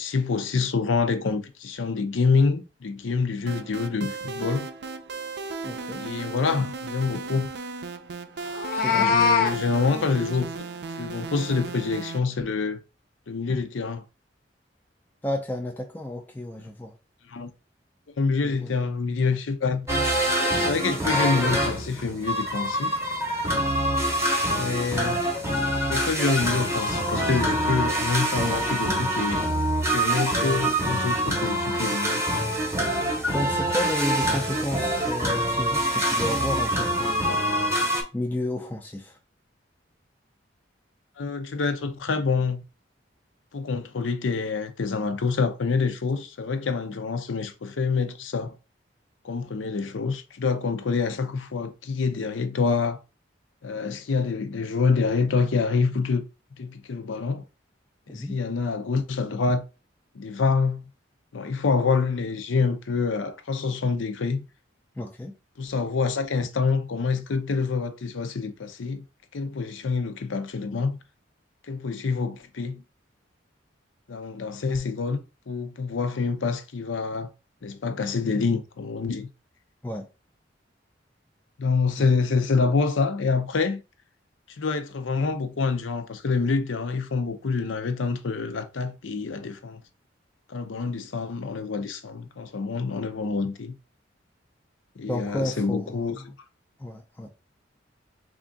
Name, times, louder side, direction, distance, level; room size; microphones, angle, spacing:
voice 1, 0.0-4.7 6.0-7.5 8.9-10.5 11.0-12.8 13.3-14.0 17.3-17.5 18.2-19.9 20.6-23.0 24.5-25.2 25.9-29.4 29.9-32.4 41.2-42.6 43.5-48.5 49.2-53.0 53.6-56.2 56.6-57.4 58.1-59.6 60.1-60.8 61.3-64.4 65.6-69.0 69.3-71.0 71.7-72.8 74.1-77.3 77.6-79.3 81.6-83.8 84.5-89.8 90.5-93.7 95.0-96.1, left 4 dB, 90° left, 0.6 m, -26 dB
sound 1, 3.5-12.2, right 4 dB, 60° right, 0.4 m, -36 dB
voice 2, 5.6-6.0 8.7-9.2 15.2-16.9 18.3-18.7 33.3-37.4 38.1-39.2 58.1-58.4 65.0-65.3 79.8-80.1 82.0-82.1 95.1-96.2 96.8-97.3, left 1 dB, 10° left, 0.3 m, -32 dB
Meow, 8.5-9.5, left 5 dB, 50° left, 0.7 m, -21 dB
sound 2, 19.9-38.0, right 1 dB, 15° right, 0.8 m, -25 dB
3.4 x 2.5 x 3.8 m
head